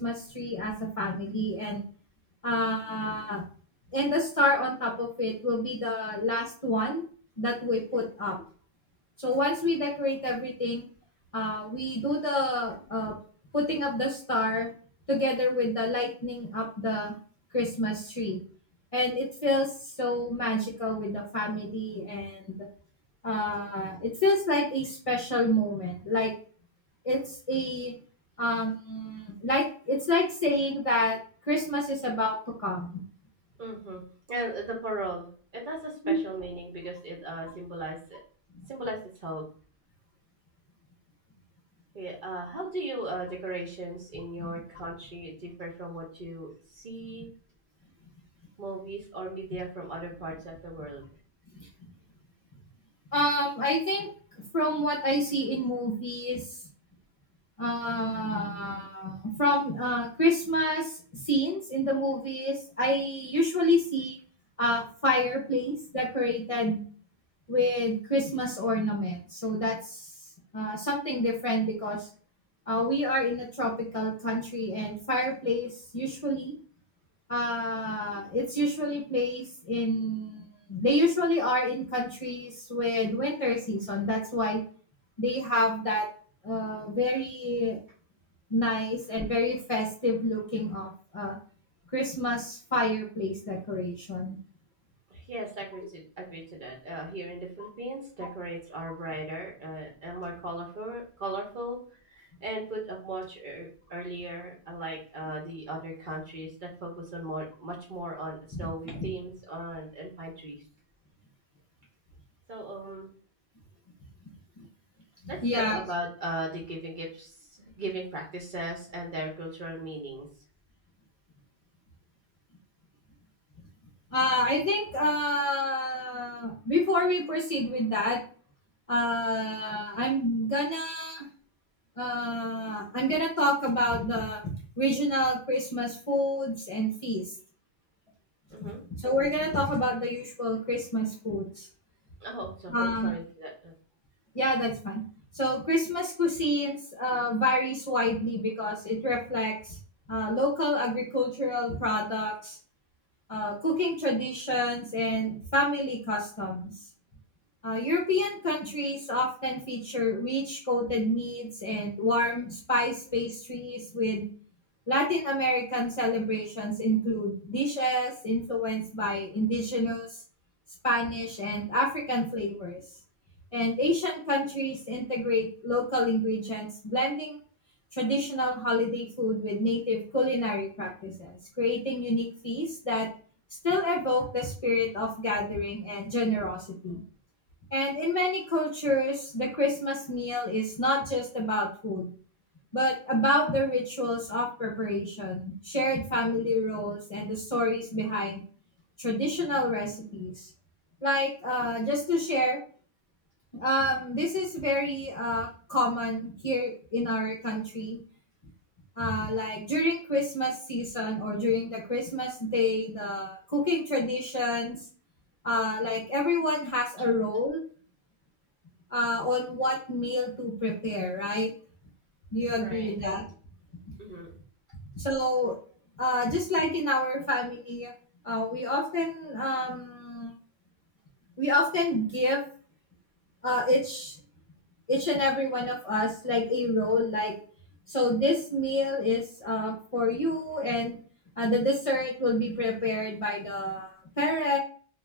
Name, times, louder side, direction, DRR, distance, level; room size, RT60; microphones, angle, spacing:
voice 1, 0.0-1.8 2.4-3.4 3.9-7.0 7.4-8.4 9.2-10.8 11.3-13.1 13.5-14.7 15.1-17.1 17.5-18.4 18.9-22.7 23.2-26.3 27.0-27.9 28.4-31.2 31.5-33.0 36.0-36.1 44.4-44.5 51.6-51.7 53.1-54.1 54.5-56.4 57.6-61.0 61.2-64.2 64.6-66.8 67.5-70.1 70.5-72.1 72.7-76.5 77.3-84.6 85.2-86.1 86.4-87.8 88.5-91.4 91.9-94.4 97.6-97.7 108.9-109.0 114.6-114.7 115.2-115.8 124.1-128.2 128.9-131.3 132.0-134.4 134.8-137.2 138.6-138.7 139.0-141.7 142.7-143.1 144.3-145.0 145.3-149.8 150.1-152.6 153.3-156.7 157.6-164.3 164.9-170.1 170.8-172.8 173.5-177.4 177.9-183.1 183.6-187.0 187.7-192.1 192.7-198.3 199.0-200.5 201.0-202.6 203.5-208.0 209.0-214.8 215.4-217.6 218.9-221.5 222.3-223.2 225.0-225.5 226.0-227.9 228.2-230.3 231.4-232.4 233.4-234.1 234.9-237.3 237.9-241.0 241.4-244.6, left 1 dB, 40° left, -2 dB, 0.6 m, -28 dB
voice 2, 33.6-34.0 34.3-38.2 38.7-39.4 41.9-47.3 48.6-51.1 95.1-101.8 102.1-110.6 112.5-113.1 115.3-120.3 138.5-138.8 142.2-142.8 143.0-143.7 222.5-223.0 224.0-224.3, right 1 dB, 55° right, 0 dB, 0.9 m, -37 dB
2.3 x 2.3 x 3.1 m, 0.41 s
omnidirectional pair, 1.0 m